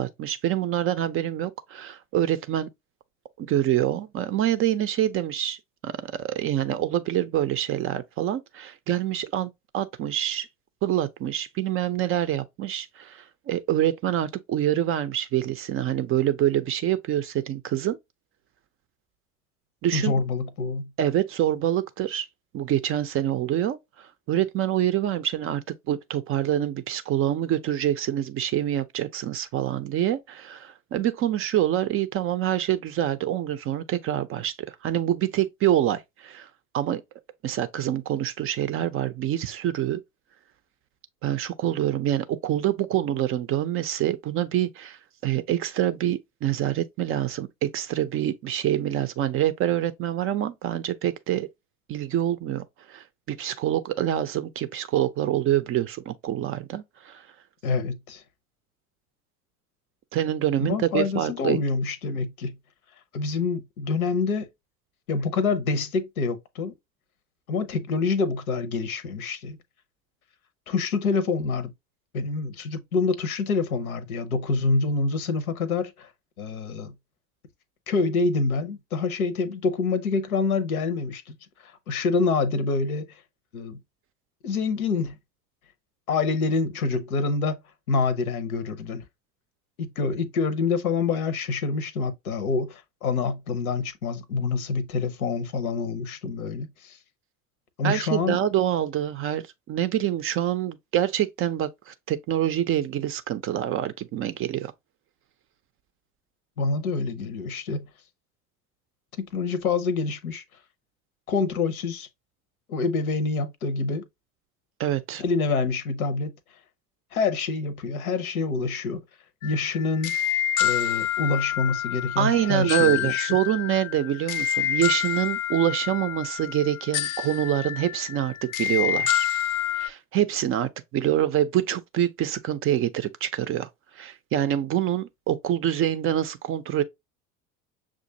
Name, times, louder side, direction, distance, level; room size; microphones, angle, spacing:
voice 1, 0.0-2.7 3.4-10.5 10.8-18.0 19.8-20.1 21.0-22.3 22.5-25.6 25.9-34.5 34.8-36.5 36.7-37.0 37.4-40.0 41.2-51.5 51.9-57.2 60.1-61.6 97.8-104.7 114.8-115.2 122.2-129.3 129.7-133.7 133.9-136.8, right 11 dB, 35° right, 0.4 m, -26 dB
voice 2, 19.9-20.9 57.6-58.2 60.6-62.5 63.1-64.5 65.1-66.7 67.5-69.6 70.7-71.7 72.1-76.1 76.4-76.9 77.9-81.4 81.6-83.1 83.5-83.8 84.4-85.2 86.1-87.6 87.9-89.0 89.8-97.0 97.8-98.4 106.6-107.8 109.2-110.4 111.3-112.1 112.7-114.0 115.2-116.3 117.1-119.0 119.4-120.2 120.6-123.3, left 4 dB, 80° left, 0.8 m, -26 dB
sound 1, 119.4-129.9, left 10 dB, 40° left, 0.4 m, -28 dB
6.1 x 2.4 x 2.7 m
hypercardioid pair, 70°, 42 cm